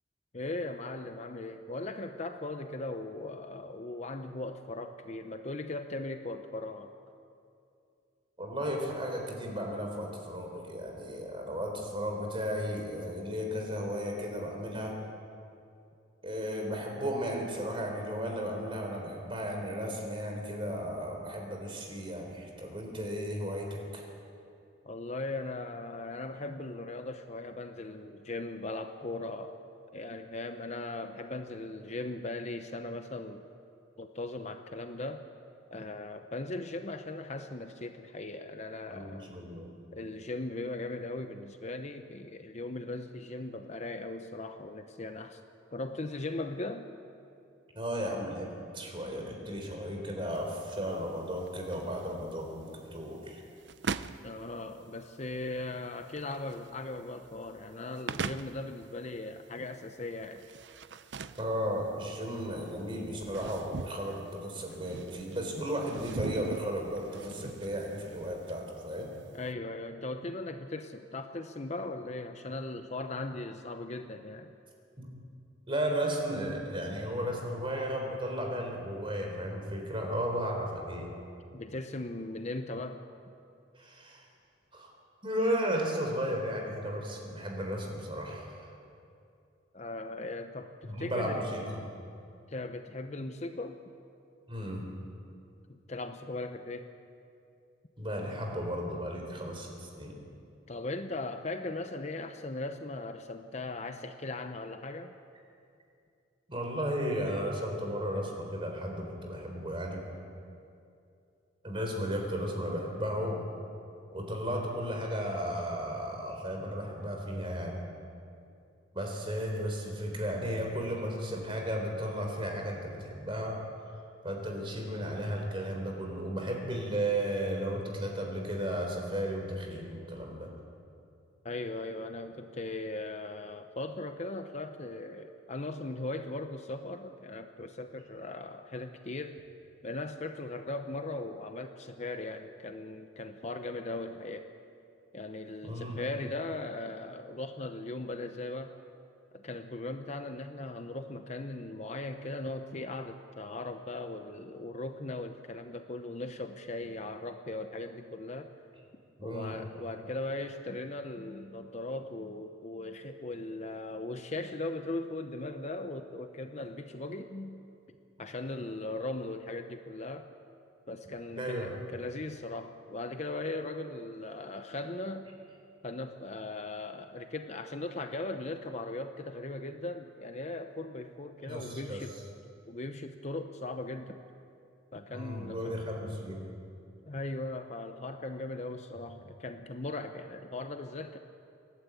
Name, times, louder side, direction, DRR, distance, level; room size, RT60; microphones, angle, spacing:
voice 1, 0.3-6.9 24.8-29.6 29.9-33.5 34.0-35.3 35.7-39.3 39.9-45.4 45.7-46.9 54.2-60.4 69.3-74.5 81.5-83.1 89.7-91.8 92.5-93.8 95.7-96.9 100.7-105.1 131.4-139.4 139.8-144.5 145.1-148.8 149.3-158.5 159.2-167.6 168.2-170.3 170.9-175.3 175.8-182.2 182.7-184.2 184.9-185.7 187.1-191.2, left 2 dB, 35° left, 7 dB, 0.8 m, -38 dB
voice 2, 8.4-14.9 16.2-24.1 38.9-39.7 47.7-53.4 61.4-69.1 75.0-75.1 75.7-81.1 83.8-84.3 84.7-84.9 85.2-88.5 90.8-91.8 94.5-94.8 98.0-100.1 106.5-110.0 111.6-113.4 114.1-117.8 118.9-123.6 124.2-130.5 145.6-146.0 159.2-159.5 171.3-171.7 181.4-182.0 185.1-186.4, equal, 25° right, 1 dB, 3.8 m, -34 dB
sound 1, 50.3-69.5, right 4 dB, 65° right, 0.6 m, -42 dB
28.5 x 12.0 x 8.3 m, 2.5 s
head